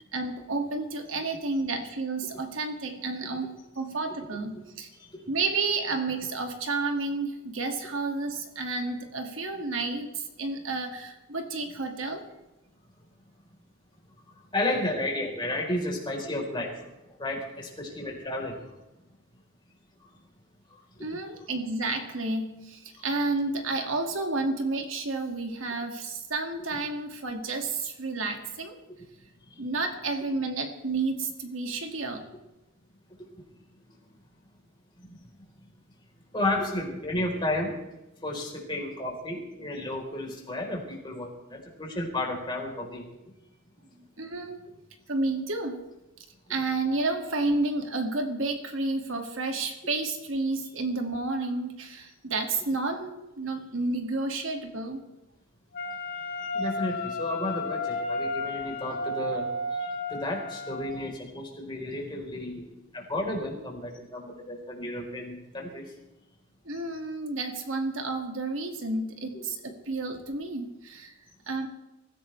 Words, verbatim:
I'm open to anything that feels authentic and uncomfortable. Maybe a mix of charming guest houses and a few nights in a boutique hotel. I like that idea. Variety is the spicy of life, right? Especially when traveling. Mhm, exactly. And I also want to make sure we have some time for just relaxing. Not every minute needs to be scheduled. Oh, absolutely. Plenty of time for sipping coffee in a local square and people walking. That's a crucial part of travel for me. Mhm, for me too. And you know, finding a good bakery for fresh pastries in the morning, that's not, not negotiable. Definitely. So about the budget, have you given any thought to the to that? Slovenia is supposed to be relatively affordable compared to some of the Western European countries. Mm, that's one of the reasons it's appealed to me. Uh,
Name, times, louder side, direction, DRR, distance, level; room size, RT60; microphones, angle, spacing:
voice 1, 0.0-4.9 5.3-12.2 21.0-28.8 29.6-32.3 43.9-44.6 45.1-45.8 46.5-55.0 66.7-71.1 71.5-71.7, right 3 dB, 75° right, 4 dB, 2.2 m, -31 dB
voice 2, 14.3-18.6 20.0-20.1 20.7-21.1 22.9-23.0 29.5-29.6 33.2-33.4 35.0-35.5 36.3-37.7 38.2-43.3 56.5-59.5 59.7-62.7 62.9-65.9 69.3-69.4, left 1 dB, 25° left, -1 dB, 4.1 m, -33 dB
Wind instrument woodwind instrument, 55.7-61.0, left 2 dB, 50° left, 3.8 m, -33 dB
24.0 x 16.0 x 3.3 m, 0.99 s
head